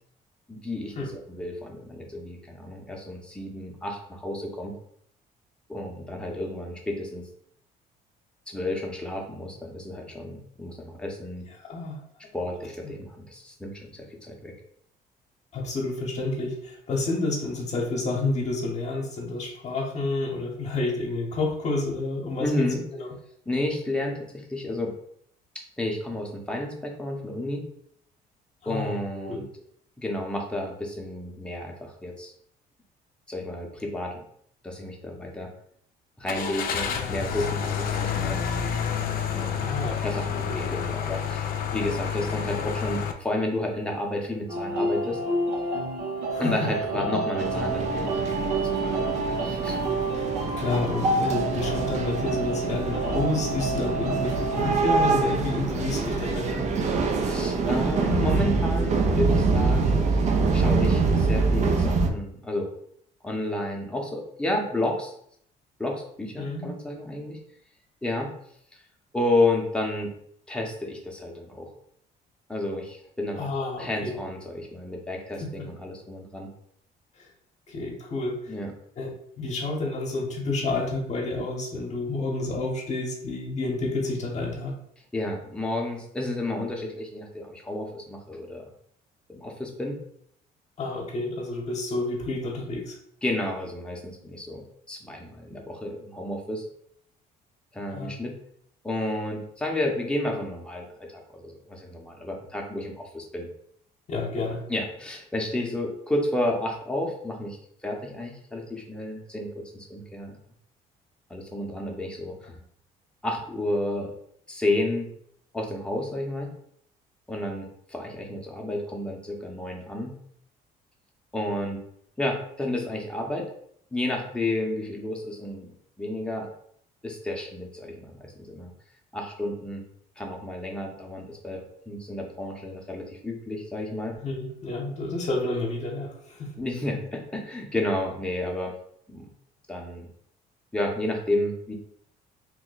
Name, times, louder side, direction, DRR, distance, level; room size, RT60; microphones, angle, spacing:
voice 1, 0.5-0.9 1.3-4.7 5.7-7.2 8.5-11.5 12.3-14.5 22.4-22.8 23.5-24.9 25.8-27.7 28.7-29.4 30.0-32.3 33.3-34.2 34.6-35.5 36.2-38.4 39.3-39.7 40.0-45.2 46.4-49.8 57.2-60.1 60.5-62.7 63.2-65.1 65.8-67.4 68.0-68.3 69.1-70.1 70.5-71.7 72.5-73.5 73.8-76.5 78.5-78.7 85.1-88.7 89.3-90.0 93.2-96.6 97.7-98.3 98.8-103.5 104.7-107.6 107.8-110.3 111.3-112.5 113.2-114.1 114.5-115.1 115.5-116.5 117.3-120.1 121.3-121.8 122.2-123.5 123.9-125.7 126.0-126.5 127.0-128.7 129.1-129.8 130.2-134.2 136.6-138.7 139.1-139.3 139.7-140.1 140.7-141.7, left 1 dB, 5° left, 0 dB, 0.7 m, -31 dB
voice 2, 11.5-12.3 15.5-22.6 22.9-23.1 28.6-29.4 39.6-40.1 40.3-40.7 46.3-46.7 46.9-47.2 50.1-50.3 50.6-56.7 66.4-66.7 73.4-74.2 75.6-75.7 77.2-77.3 77.7-78.5 79.0-84.8 90.8-93.0 97.9-98.2 104.1-104.6 112.5-112.6 134.2-136.5, left 2 dB, 45° left, 0 dB, 0.8 m, -30 dB
Car / Engine starting, 36.3-43.1, left 7 dB, 60° left, 0.4 m, -29 dB
sound 1, 44.5-54.8, right 2 dB, 80° right, 0.7 m, -29 dB
sound 2, 47.4-62.1, right 4 dB, 45° right, 0.5 m, -25 dB
3.0 x 2.1 x 3.9 m, 0.67 s
cardioid pair, 110°, 17 cm